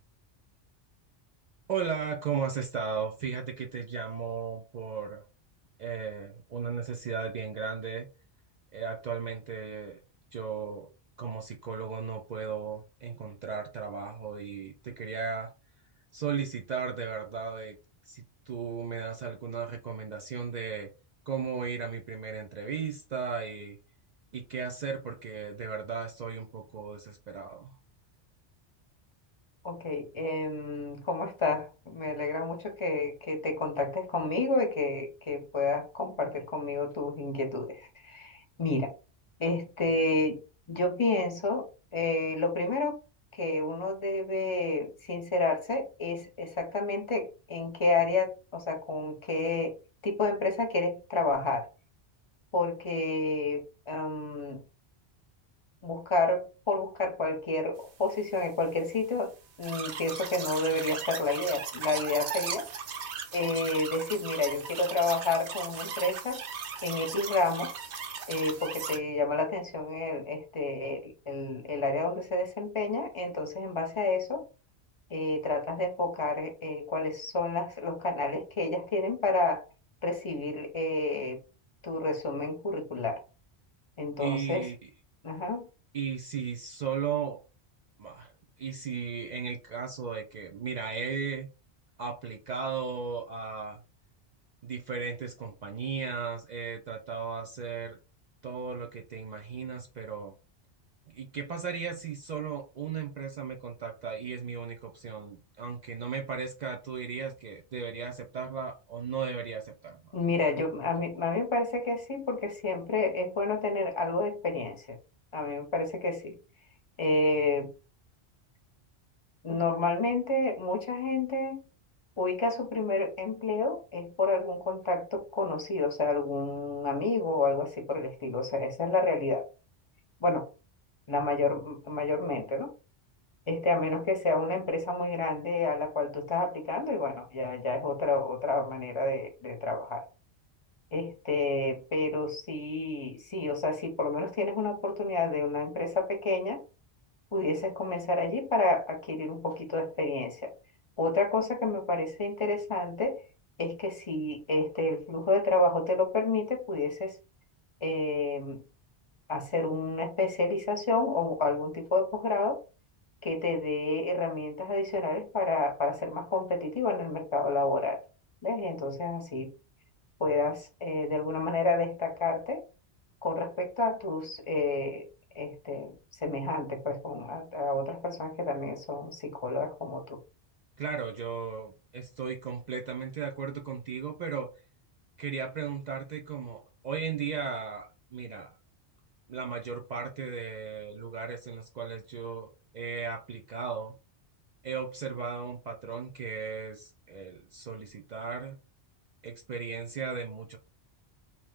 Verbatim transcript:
Hola, ¿cómo has estado? Fíjate que te llamo por eh, una necesidad bien grande. Eh, actualmente yo como psicólogo no puedo encontrar trabajo y te quería solicitar de verdad de si tú me das alguna recomendación de cómo ir a mi primera entrevista y, y qué hacer porque de verdad estoy un poco desesperado. Ok, em, ¿cómo estás? Me alegra mucho que, que te contactes conmigo y que, que puedas compartir conmigo tus inquietudes. Mira, este, yo pienso, eh, lo primero que uno debe sincerarse es exactamente en qué área, o sea, con qué tipo de empresa quieres trabajar, porque buscar por buscar cualquier posición en cualquier sitio, mm, pienso que no debería ser la idea. La idea sería eh, decir, mira, yo quiero trabajar con una empresa en X ramo, eh, porque te llama la atención el, este, el, el área donde se desempeña, entonces en base a eso eh, tratas de enfocar eh, cuáles son las, los canales que ellas tienen para recibir eh, tu resumen curricular. Entonces, Y ajá. Y si solo, bah, y si en el caso de que, mira, he aplicado a diferentes compañías, he tratado de hacer todo lo que te imaginas, pero ¿y qué pasaría si solo una empresa me contacta y es mi única opción? Aunque no me parezca, tú dirías que debería aceptarla o no debería aceptarla. Mira, yo, a mí, a mí me parece que sí, porque siempre es bueno tener algo de experiencia. A mí me parece que sí. Eh, Normalmente mucha gente ubica su primer empleo es por algún contacto conocido, o sea, algún amigo o algo así por el estilo. O sea, esa es la realidad. Bueno, la mayor, mayormente, ¿no? Este, a menos que sea una empresa muy grande a la cual tú estás aplicando y bueno, ya, ya es otra, otra manera de de trabajar. Este, pero sí, sí, o sea, si por lo menos tienes una oportunidad de una empresa pequeña, pudieses comenzar allí para adquirir un poquito de experiencia. Otra cosa que me parece interesante es que si este, el flujo de trabajo te lo permite, pudieses em, hacer una especialización o algún tipo de posgrado que te dé herramientas adicionales para, para ser más competitivo en el mercado laboral. ¿Ves? Y entonces así puedas eh, de alguna manera destacarte con respecto a tus eh, este, semejantes, pues con a, a otras personas que también son psicólogas como tú. Claro, yo estoy completamente de acuerdo contigo, pero quería preguntarte como hoy en día, mira, la mayor parte de lugares en los cuales yo he aplicado, he observado un patrón que es el solicitar experiencia de mucho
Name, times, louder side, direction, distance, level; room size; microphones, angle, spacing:
voice 1, 1.7-5.2 5.8-8.1 8.7-10.0 10.3-10.9 11.2-15.5 16.1-17.8 18.1-20.9 21.3-23.8 24.3-27.7 84.2-84.8 85.9-87.4 88.0-88.3 88.6-91.5 92.0-93.8 94.6-98.0 98.4-100.3 101.1-110.1 180.8-184.5 185.2-188.5 189.3-193.9 194.6-198.6 199.2-200.6, right 6 dB, 55° right, 0.5 m, -36 dB
voice 2, 29.6-38.9 39.4-40.4 40.7-41.6 41.9-42.9 43.4-49.7 50.0-51.7 52.5-54.6 55.8-59.3 59.6-62.7 63.3-66.4 66.8-67.7 68.3-74.4 75.1-79.6 80.0-81.4 81.8-83.2 84.0-84.7 85.2-85.7 110.1-115.0 115.3-116.4 117.0-117.7 119.4-121.6 122.2-129.4 130.2-130.5 131.1-132.7 133.5-140.0 140.9-146.6 147.3-150.5 151.0-153.2 153.6-157.2 157.8-158.6 159.3-162.6 163.2-168.0 168.4-169.5 170.2-172.6 173.2-175.0 175.3-175.9 176.2-180.2, left 2 dB, 30° left, 0.6 m, -30 dB
sound 1, 59.6-69.0, right 6 dB, 80° right, 0.9 m, -38 dB
2.9 x 2.0 x 3.4 m
omnidirectional pair, 1.2 m